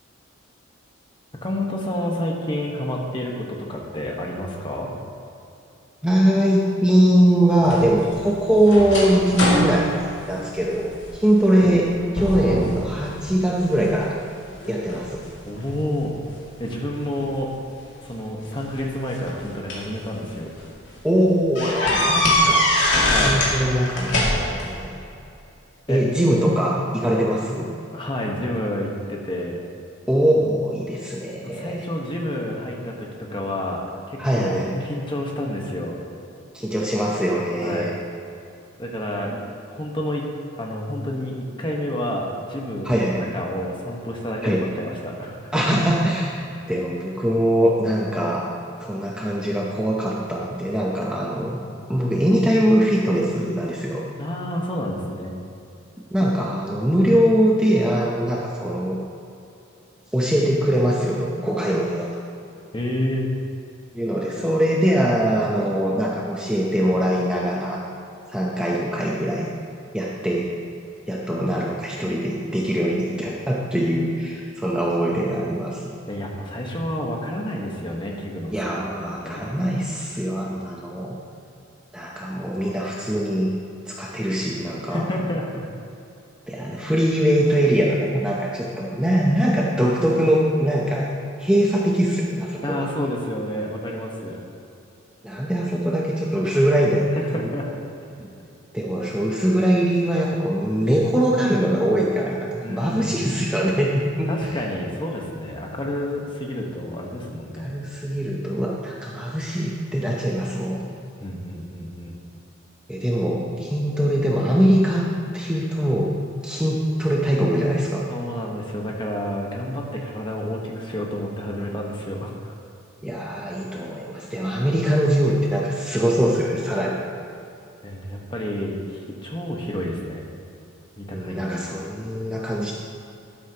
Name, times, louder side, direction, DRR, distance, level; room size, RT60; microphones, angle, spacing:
voice 1, 1.4-4.9 15.4-16.2 16.6-17.5 18.0-20.5 23.0-23.4 25.9-26.0 27.9-29.6 31.4-33.8 34.1-36.0 37.5-37.9 38.8-39.4 39.7-40.3 40.6-45.6 54.2-55.3 62.7-63.3 76.1-79.5 84.9-85.7 92.6-94.4 97.2-97.7 102.6-103.2 104.3-107.7 111.2-112.2 118.1-122.5 127.8-130.2 131.0-131.6, left 1 dB, 25° left, -1 dB, 1.3 m, -29 dB
voice 2, 6.0-14.2 14.7-15.2 21.0-22.7 23.2-25.0 25.9-27.7 30.1-31.8 34.2-34.8 36.5-37.9 42.8-43.2 44.4-44.6 45.5-46.4 46.7-48.5 48.8-54.0 56.1-59.0 60.1-62.1 63.9-67.8 68.3-69.5 69.9-70.5 71.1-75.8 78.5-81.2 81.9-83.5 83.9-85.0 86.5-91.1 91.4-92.8 95.2-97.5 98.2-98.3 98.7-104.3 107.6-110.9 112.9-115.1 115.3-116.1 116.4-118.1 123.0-127.0 131.1-132.7, equal, 5° right, -4 dB, 0.8 m, -22 dB
sound 1, 7.7-11.1 11.5-11.9 12.2-12.8 13.3-14.0 14.6-16.0 17.2-17.3 18.5-19.9 20.5-20.6 20.9-21.0 21.6-23.6 23.9-24.7, left 1 dB, 60° left, 2.5 m, -23 dB
12.5 x 11.5 x 3.0 m, 2.8 s
head